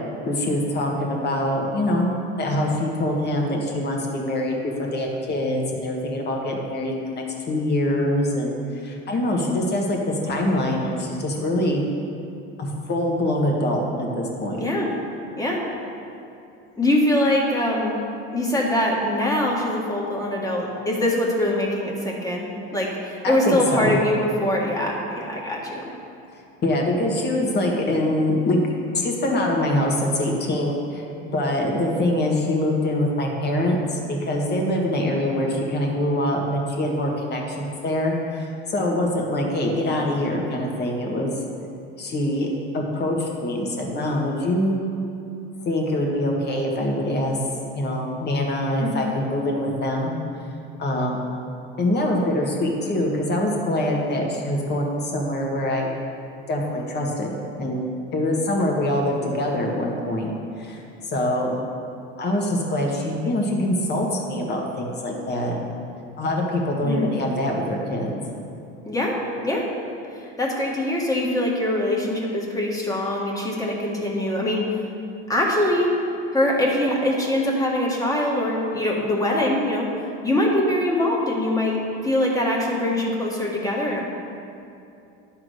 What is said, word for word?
who she was talking about, you know, that how she told him that she wants to be married before they had kids, and they were thinking about getting married in the next two years, and I don't know, she just has, like, this timeline, and she's just really a full-blown adult at this point. Yeah, yeah. Do you feel like, um, you said that now she's a full-blown adult. Is this what's really making it sink in? Like, there I was think still a part so. of you before? Yeah, yeah, I got you. Yeah, because she was, like, in, like, she's been out of my house since eighteen, but the thing is, she moved in with my parents because they live in the area where she kind of grew up, and she had more connections there. So it wasn't like, hey, get out of here kind of thing. It was, she approached me and said, Mom, would you think it would be okay if I would ask, you know, Nana if I could move in with them? Um, and that was bittersweet too, because I was glad that she was going somewhere where I definitely trusted, and it was somewhere we all lived together at one point. So I was just glad she, you know, she consults me about things like that. A lot of people don't even have that with their kids. Yeah, yeah. That's great to hear. So you feel like your relationship is pretty strong, and she's going to continue. I mean, actually, her if she if she ends up having a child, or you know, the wedding, you know, you might be very involved, and you might feel like that actually brings you closer together.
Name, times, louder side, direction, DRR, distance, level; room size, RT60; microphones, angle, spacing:
voice 1, 0.2-2.1 2.4-11.9 12.6-14.6 23.2-24.0 26.6-28.6 28.9-31.0 31.3-41.3 42.0-42.5 42.7-44.8 45.6-47.4 47.7-50.1 50.8-51.2 51.8-55.9 56.5-60.3 60.6-60.8 61.1-61.5 62.2-65.7 66.2-68.1, left 1 dB, 35° left, 0 dB, 1.5 m, -24 dB
voice 2, 14.6-14.9 15.4-15.7 16.8-18.0 18.3-25.9 48.8-49.0 66.8-67.1 68.8-69.2 69.4-69.7 70.1-74.7 75.3-75.9 76.3-79.9 80.2-84.0, left 1 dB, 10° left, -2 dB, 1.5 m, -23 dB
11.0 x 3.7 x 6.3 m, 2.7 s
supercardioid pair, 120°, 29 cm